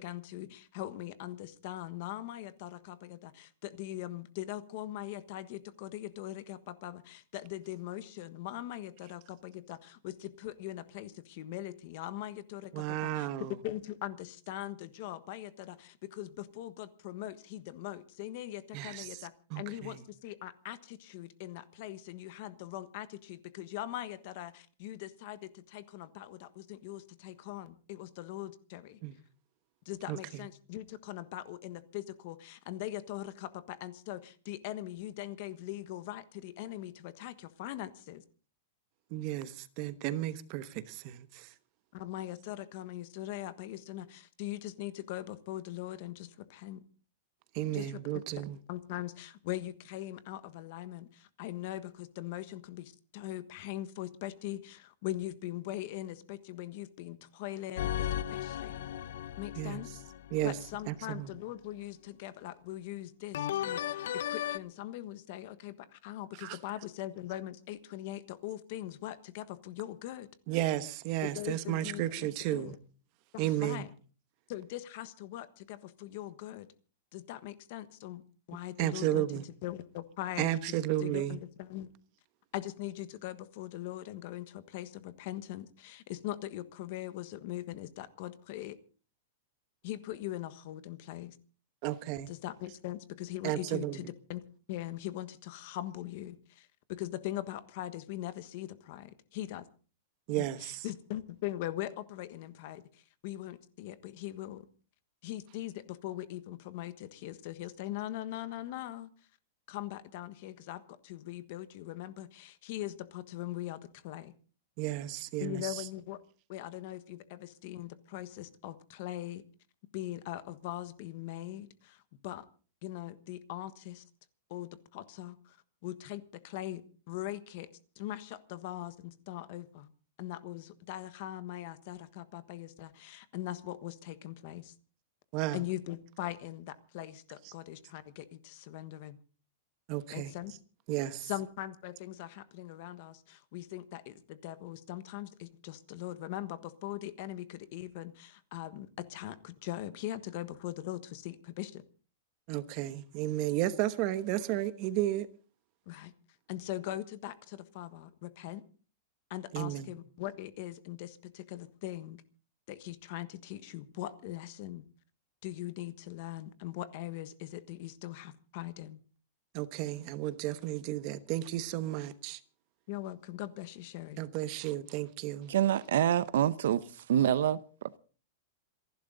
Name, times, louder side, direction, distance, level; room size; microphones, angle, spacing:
voice 1, 0.0-13.3 13.6-29.0 29.8-38.2 41.9-46.8 47.7-48.0 48.7-58.8 59.4-60.0 60.4-70.3 71.3-72.2 72.5-72.8 73.3-73.9 74.5-76.7 77.1-78.2 78.5-79.3 79.6-81.9 82.5-88.8 89.8-91.4 92.3-99.7 100.4-104.7 105.2-109.1 109.7-114.3 115.4-116.2 116.5-119.4 119.9-122.5 122.8-124.0 124.5-125.6 125.8-127.7 127.9-129.9 130.2-134.7 135.5-139.2 140.1-140.5 141.2-151.8 155.9-156.1 156.5-158.6 159.3-162.2 162.7-164.8 165.4-169.0 172.9-174.2, left 14 dB, 45° left, 1.3 m, -41 dB
voice 2, 12.7-13.5 18.7-19.2 19.5-20.0 29.0-29.1 30.1-30.4 39.1-41.5 47.5-48.6 59.6-59.8 60.3-60.6 60.9-61.3 66.4-66.6 70.5-72.7 73.4-73.9 78.8-79.4 80.4-81.4 91.8-92.3 93.4-94.0 100.3-100.8 114.8-115.8 135.3-135.6 139.9-140.3 140.9-141.3 152.5-155.3 159.5-159.9 169.5-172.4 174.2-175.5, right 14 dB, 35° right, 1.1 m, -33 dB
sound 1, 57.8-60.8 63.3-64.6, left 11 dB, 70° left, 0.7 m, -35 dB
voice 3, 175.5-176.8 177.1-177.6, right 10 dB, 75° right, 0.8 m, -26 dB
27.5 x 11.5 x 3.9 m
supercardioid pair, 170°, 0 cm